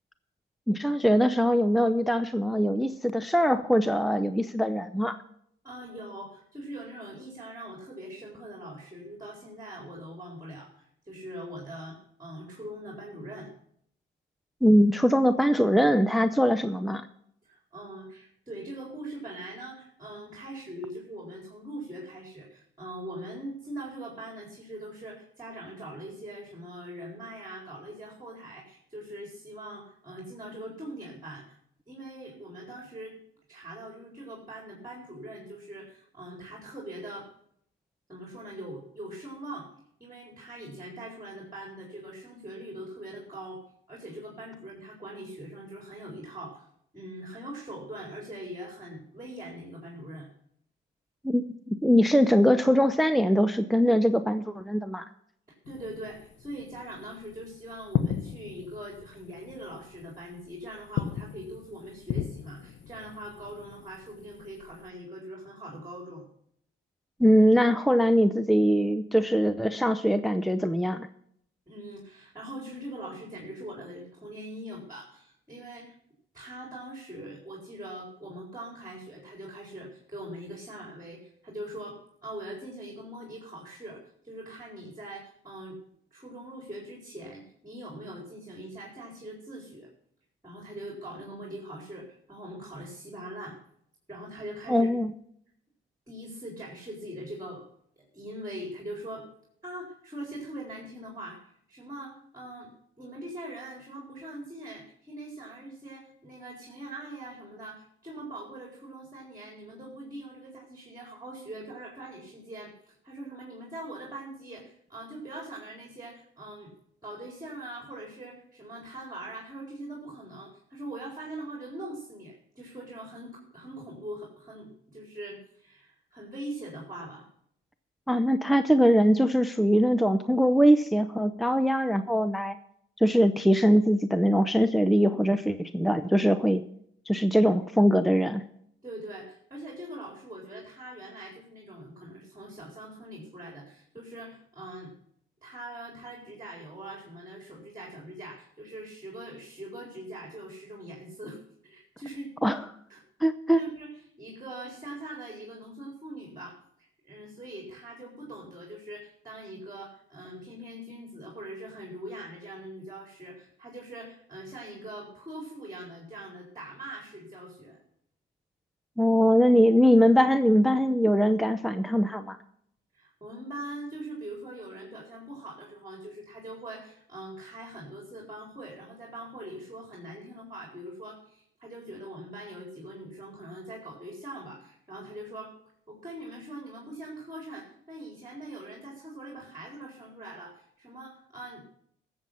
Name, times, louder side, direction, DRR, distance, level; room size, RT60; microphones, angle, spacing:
voice 1, 0.7-5.2 14.6-17.1 51.2-55.0 67.2-71.1 94.7-95.1 128.1-132.6 133.0-136.6 137.1-138.4 152.4-152.6 153.2-153.6 169.0-172.4, equal, ahead, 10 dB, 0.7 m, -22 dB
voice 2, 5.6-13.5 17.4-31.6 31.9-33.2 33.5-37.3 38.1-39.7 40.0-43.6 43.9-46.7 46.9-50.3 55.7-66.3 71.7-76.0 76.3-85.8 86.1-89.9 90.4-93.6 94.1-94.9 96.1-97.6 98.0-99.3 99.6-101.4 101.7-116.7 117.0-127.3 138.8-144.9 145.4-152.6 152.9-153.0 153.5-153.9 154.2-167.8 172.9-185.5 185.9-191.6, right 1 dB, 20° right, -2 dB, 4.3 m, -42 dB
sound 1, 55.6-64.9, left 9 dB, 70° left, 0.9 m, -37 dB
13.5 x 7.8 x 5.7 m, 0.66 s
cardioid pair, 90°, 20 cm